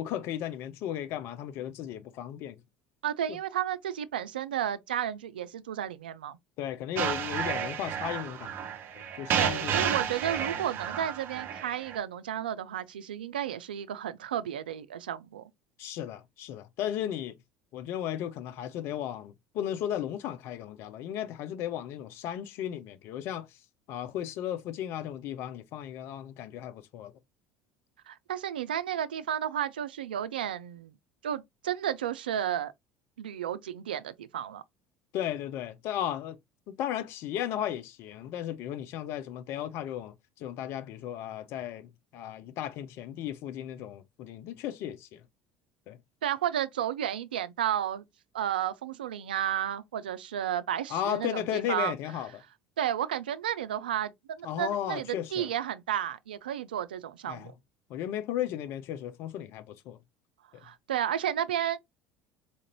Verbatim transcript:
游客可以在里面住，可以干嘛？他们觉得自己也不方便啊。对，因为他们自己本身的家人就也是住在里面吗？对，可能有有点文化差异那种感觉。就是、我觉得如果能在这边开一个农家乐的话，其实应该也是一个很特别的一个项目。是的，是的，但是你。我认为就可能还是得往，不能说在农场开一个农家乐，应该还是得往那种山区里面，比如像啊、呃、惠斯勒附近啊这种地方，你放一个，让感觉还不错的。但是你在那个地方的话，就是有点，就真的就是旅游景点的地方了。对对对，在啊、呃，当然体验的话也行，但是比如你像在什么 Delta 这种这种大家，比如说啊、呃、在啊、呃、一大片田地附近那种附近，那确实也行。对对啊，或者走远一点到呃枫树林啊，或者是白石啊，对对对，那边也挺好的。对，我感觉那里的话，那那、哦、那里的地也很大，也可以做这种项目。哎、我觉得 Maple Ridge 那边确实枫树林还不错。对对啊，而且那边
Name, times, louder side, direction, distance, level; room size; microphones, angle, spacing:
voice 1, 0.0-2.6 3.3-3.4 6.6-8.6 8.9-10.0 10.5-10.7 15.8-17.4 17.7-23.6 23.9-27.1 35.1-36.4 36.7-45.2 45.9-46.0 50.9-52.4 54.4-55.5 57.3-57.6 57.9-60.0 60.5-60.6, left 11 dB, 55° left, 0.6 m, -35 dB
voice 2, 3.0-6.4 9.4-15.4 28.1-30.9 31.2-32.7 33.2-34.6 46.2-48.0 48.3-51.9 52.8-57.5 60.6-61.8, right 10 dB, 80° right, 0.3 m, -32 dB
sound 1, 7.0-12.0, right 8 dB, 50° right, 0.7 m, -31 dB
4.2 x 2.5 x 2.9 m
figure-of-eight pair, 65°, 5 cm